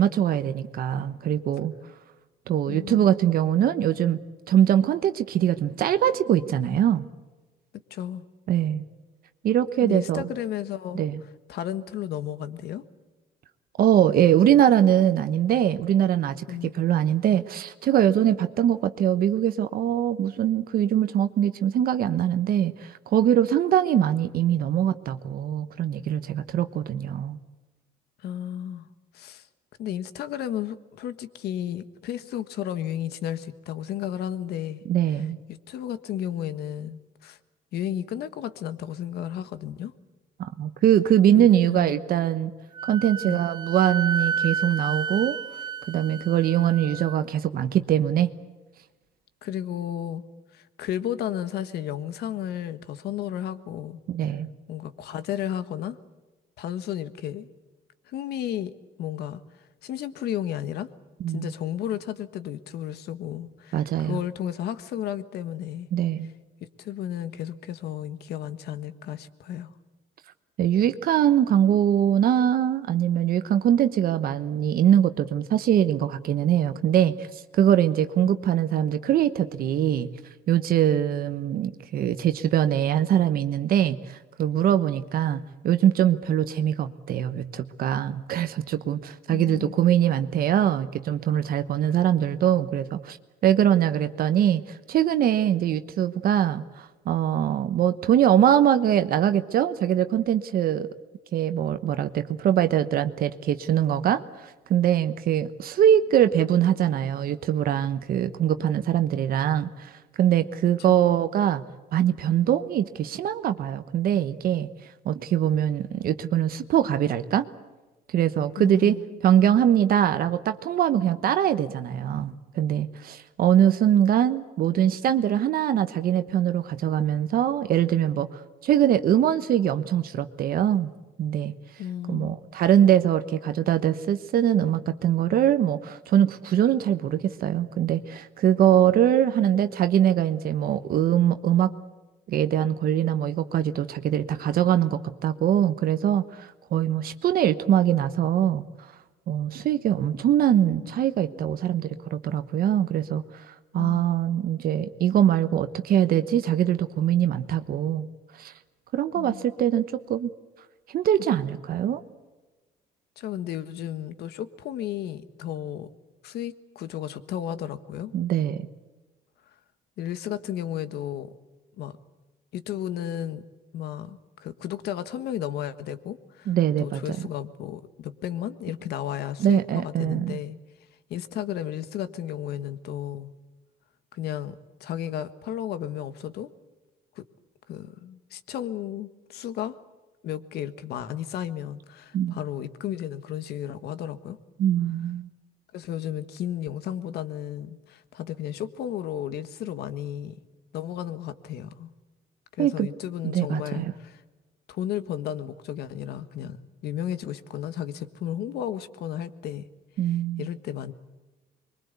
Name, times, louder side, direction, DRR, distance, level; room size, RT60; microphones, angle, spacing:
voice 1, 0.0-1.7 2.5-4.2 4.5-7.0 8.5-8.8 9.4-10.2 10.9-11.2 13.8-16.4 16.7-27.4 34.9-35.4 40.4-42.5 42.8-45.4 45.9-48.3 54.1-54.5 61.2-61.5 63.7-64.2 65.9-66.3 70.6-80.1 80.5-93.2 93.4-100.9 101.3-111.6 111.9-114.7 115.0-117.5 118.1-118.9 119.2-130.9 131.2-131.5 132.1-141.7 142.3-148.6 149.3-158.1 158.4-158.5 158.9-160.3 160.9-162.0 168.1-168.7 176.5-177.0 179.4-180.4 192.1-192.3 194.6-195.3 202.6-202.9 203.2-203.9 210.0-210.5, right 10 dB, 60° right, 10 dB, 1.1 m, -22 dB
voice 2, 2.7-3.1 7.9-8.2 9.8-11.1 11.5-12.8 16.5-16.7 28.2-28.9 29.1-29.5 29.8-34.8 35.5-37.4 37.7-39.9 41.3-42.0 43.2-43.4 49.4-50.2 50.5-54.0 54.7-56.0 56.6-57.5 58.1-58.7 59.0-59.4 59.8-60.9 61.3-65.9 66.8-69.7 78.2-78.3 89.3-89.8 110.9-111.0 118.6-119.1 131.8-132.4 150.6-150.9 153.7-154.1 159.1-159.4 163.2-165.9 166.2-168.1 170.0-171.3 171.8-172.0 172.5-173.4 173.7-180.6 181.1-183.3 184.1-186.5 187.2-187.3 187.7-189.8 190.2-194.4 195.7-200.4 200.7-201.9 202.6-204.2 204.7-209.7 210.0-210.9, left 10 dB, 70° left, 13 dB, 1.5 m, -33 dB
Wind instrument woodwind instrument, 42.7-47.2, right 7 dB, 25° right, 1.0 m, -31 dB
25.0 x 23.0 x 8.3 m, 1.2 s
cardioid pair, 110°, 17 cm